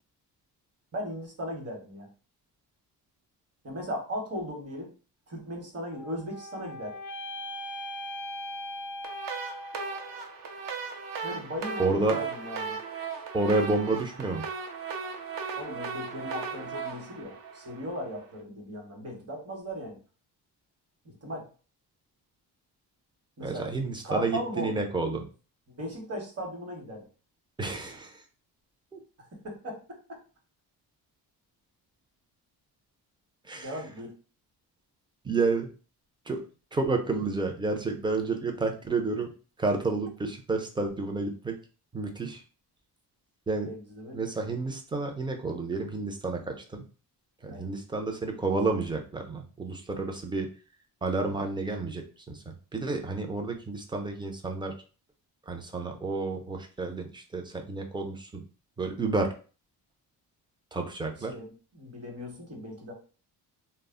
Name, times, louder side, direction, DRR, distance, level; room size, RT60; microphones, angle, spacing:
voice 1, 0.9-2.1 3.6-4.9 5.3-6.9 11.2-12.8 15.5-20.0 21.0-21.5 23.4-23.7 24.0-24.8 25.7-27.0 29.4-30.2 33.6-34.1 43.6-44.2 47.4-47.7 61.3-62.9, equal, 35° right, 1 dB, 1.0 m, -37 dB
sound 1, 5.9-10.2, left 1 dB, 50° left, 0.4 m, -39 dB
Cloudy Fart Melody, 9.0-18.1, right 5 dB, 55° right, 0.5 m, -37 dB
voice 2, 11.8-12.2 13.3-14.5 23.4-25.3 27.6-28.2 28.9-29.0 33.4-33.7 35.2-35.7 36.3-36.4 36.7-39.3 39.6-41.6 41.9-42.4 43.5-43.7 44.1-46.8 47.4-50.5 51.0-54.7 55.5-58.4 58.8-59.3 60.7-61.4, right 3 dB, 10° right, 3 dB, 0.4 m, -30 dB
2.1 x 2.0 x 3.6 m, 0.37 s
cardioid pair, 110°, 41 cm